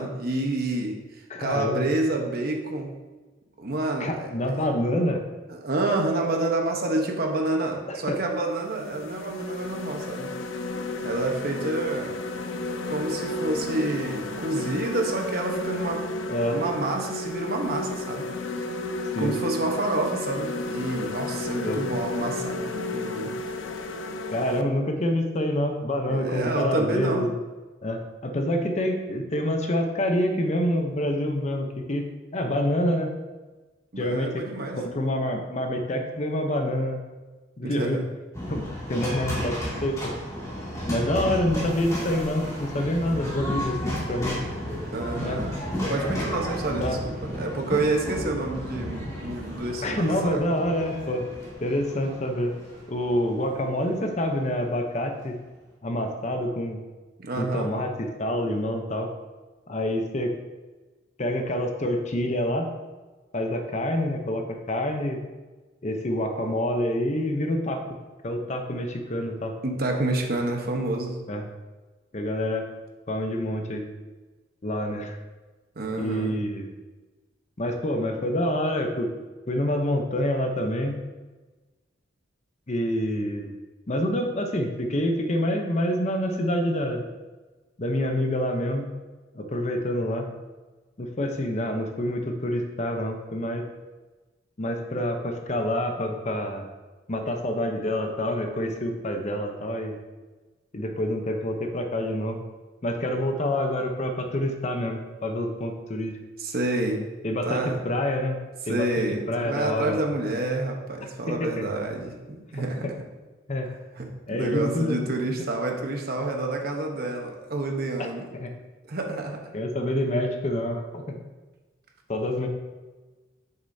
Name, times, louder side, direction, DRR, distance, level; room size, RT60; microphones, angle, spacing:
voice 1, 0.0-2.9 3.6-4.6 5.5-10.3 11.0-12.2 12.9-16.1 16.5-18.3 19.2-22.6 22.9-23.3 26.1-27.3 33.9-34.8 37.6-38.0 44.9-45.6 45.9-50.4 57.2-57.7 69.6-71.2 75.8-76.3 106.4-107.0 107.4-107.8 108.7-112.9 114.0-118.3 118.9-119.4, right 2 dB, 50° right, 2 dB, 1.0 m, -28 dB
voice 2, 1.3-1.9 4.0-5.2 7.9-8.2 16.3-16.6 19.1-19.4 21.6-21.8 24.3-27.4 27.8-32.0 32.3-33.1 34.0-34.5 34.7-37.0 37.6-38.0 38.5-40.1 40.9-44.4 45.2-45.4 46.7-47.0 49.8-51.3 51.6-52.5 52.9-55.4 55.8-56.8 57.4-59.1 59.7-60.3 61.2-62.7 63.3-65.2 65.8-67.8 68.2-69.5 71.3-71.4 72.1-72.7 73.1-73.9 74.6-75.2 76.0-76.7 77.6-79.1 79.5-80.9 82.7-83.5 83.9-87.0 87.8-88.8 89.3-90.3 91.0-93.7 94.6-96.7 97.1-100.0 100.7-102.4 102.8-106.1 107.2-108.4 108.7-110.1 111.3-111.6 112.5-112.9 113.5-113.7 114.3-115.0 118.0-118.1 118.3-118.5 119.5-121.2 122.1-122.5, left 1 dB, 35° left, 4 dB, 0.8 m, -27 dB
sound 1, 7.7-7.9 8.4-24.6, left 2 dB, 75° left, 0.5 m, -32 dB
sound 2, 38.3-54.6, equal, 15° left, 2.3 m, -33 dB
8.6 x 6.7 x 2.7 m, 1.2 s
head